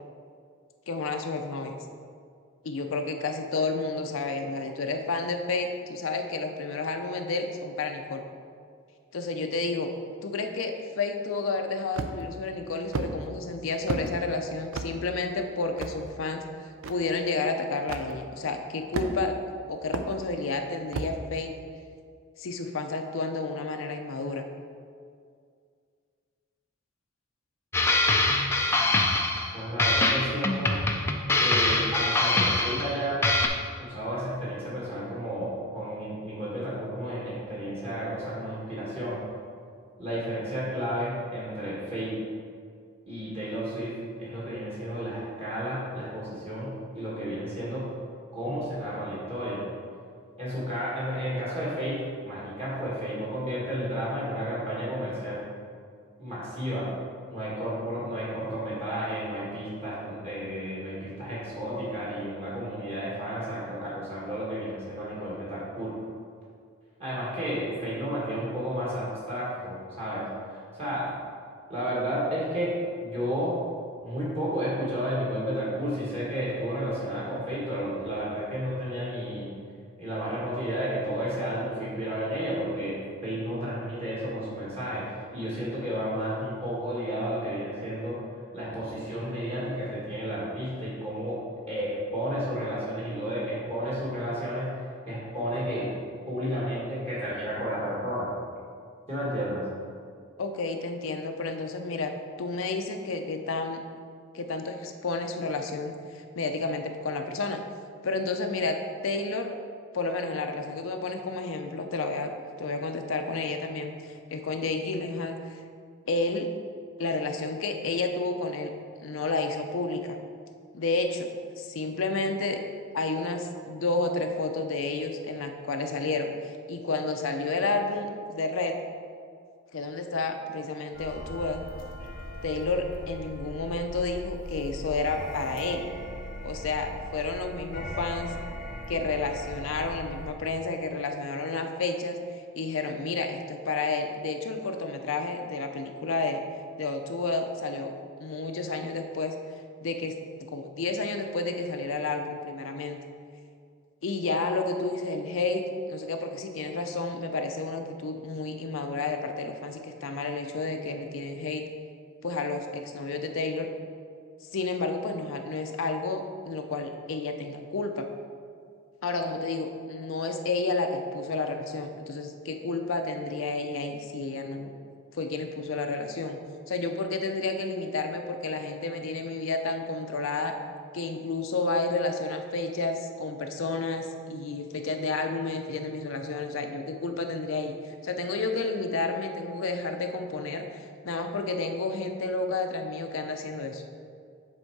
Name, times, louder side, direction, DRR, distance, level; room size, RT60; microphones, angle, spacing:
voice 1, 0.9-1.7 2.6-8.2 9.1-9.9 10.2-16.4 16.9-19.3 19.7-21.5 22.4-24.4 100.4-102.1 102.4-103.8 104.3-107.6 108.0-108.8 109.0-109.6 109.9-112.3 112.6-115.6 116.1-116.5 117.0-118.7 119.0-120.2 120.7-121.3 121.6-122.6 122.9-128.7 129.7-131.6 132.4-135.9 136.4-138.3 138.9-142.2 142.6-146.4 146.8-147.9 148.2-149.3 149.8-150.1 150.5-153.0 154.0-161.6 162.2-163.7 164.5-168.1 169.0-174.7 175.1-176.4 176.7-180.5 180.9-193.8, left 3 dB, 75° left, 5 dB, 0.5 m, -31 dB
sound 1, 11.9-12.4 12.9-13.1 13.9-14.1 14.7-14.9 15.8-16.0 16.8-16.9 17.9-18.1 18.9-19.4 19.9-20.1 20.9-21.2, right 4 dB, 75° right, 0.5 m, -31 dB
sound 2, 27.7-29.5 29.8-33.0 33.2-33.5, left 2 dB, 10° left, 0.3 m, -24 dB
voice 2, 29.5-30.8 31.4-33.2 33.8-39.2 40.0-42.1 43.1-43.9 44.2-47.9 48.3-49.6 50.4-55.4 56.2-56.9 57.3-65.9 67.0-71.1 71.7-72.7 73.0-73.5 74.0-79.5 80.0-88.2 88.5-91.4 91.7-94.7 95.1-95.9 96.3-98.4 99.1-99.7, equal, 30° right, -8 dB, 1.6 m, -32 dB
sound 3, 130.9-140.3, left 1 dB, 40° left, 0.7 m, -39 dB
7.7 x 3.6 x 4.6 m, 2.2 s
head